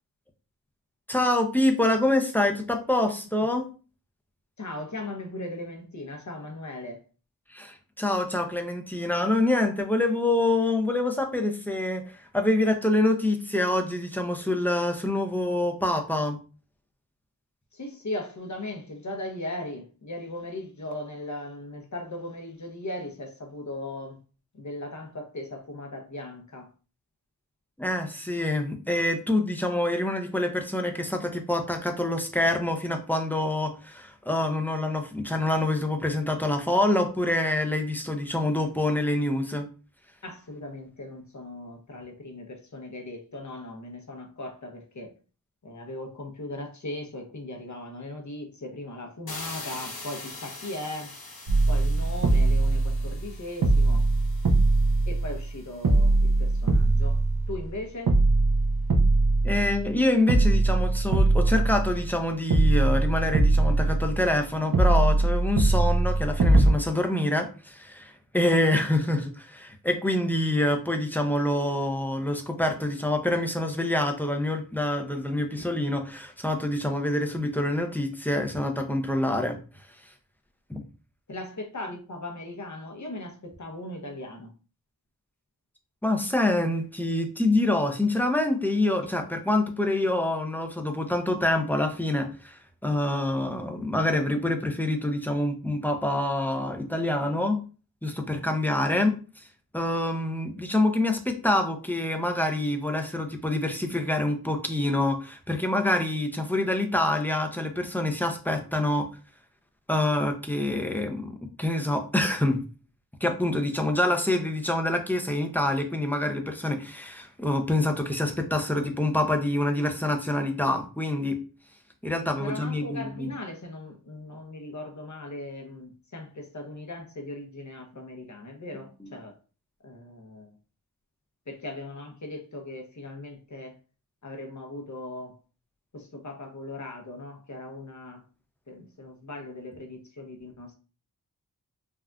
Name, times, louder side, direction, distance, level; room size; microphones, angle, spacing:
voice 1, 1.1-3.7 7.5-16.4 27.8-39.7 59.4-79.6 80.7-80.8 86.0-97.6 98.0-99.4 99.7-109.1 109.9-111.3 111.6-112.6 113.2-121.4 122.0-123.3 129.0-129.1, left 1 dB, 5° left, 0.5 m, -26 dB
voice 2, 4.6-7.0 17.7-24.2 24.5-26.7 40.2-45.1 45.6-51.1 51.7-54.1 55.1-57.2 57.5-58.2 81.3-84.5 122.4-129.3 129.8-130.5 131.5-133.8 134.2-135.4 135.9-138.2 138.7-140.7, left 1 dB, 50° left, 0.7 m, -38 dB
sound 1, 49.3-56.1, left 2 dB, 75° left, 0.9 m, -43 dB
sound 2, 51.5-53.3 53.6-55.5 55.8-57.7 58.1-60.0 60.3-62.2 62.5-64.4 64.7-66.7, right 2 dB, 75° right, 0.6 m, -22 dB
3.5 x 2.4 x 2.2 m
wide cardioid pair, 65°, 37 cm